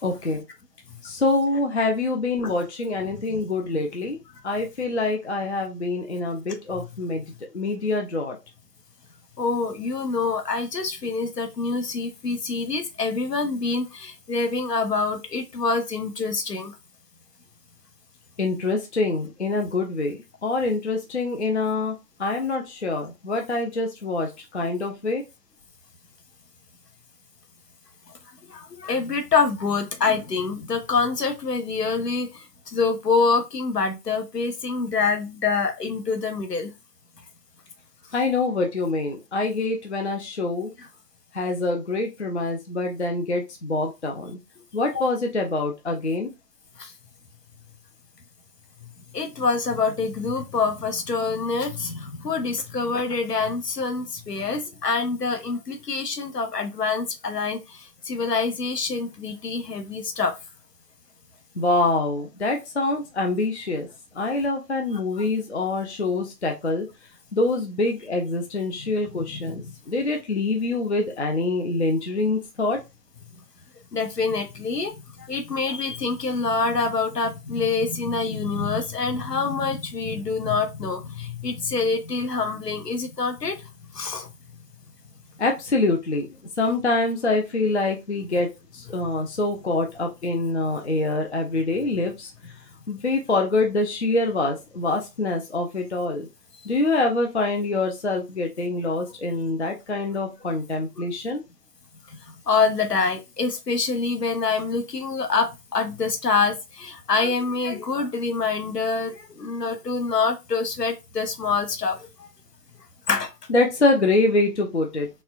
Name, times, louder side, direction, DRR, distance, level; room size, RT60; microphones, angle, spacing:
voice 1, 0.0-0.4 1.0-4.2 4.4-7.2 7.5-8.4 18.4-25.2 38.1-40.7 41.3-44.4 44.7-46.3 61.6-63.9 64.1-66.9 67.3-72.8 85.4-86.3 86.6-92.3 92.9-96.3 96.6-101.4 113.5-115.1, left 2 dB, 45° left, 3 dB, 0.5 m, -25 dB
voice 2, 3.1-3.4 9.4-16.7 28.5-32.3 32.7-36.7 44.9-45.0 46.8-46.9 49.1-57.6 58.1-60.3 65.2-65.3 68.8-69.7 73.9-75.0 75.3-83.6 83.9-84.3 101.0-101.1 102.5-112.0 113.1-113.3, left 4 dB, 75° left, 6 dB, 1.0 m, -26 dB
4.2 x 2.2 x 2.3 m, 0.24 s
figure-of-eight pair, 150°, 49 cm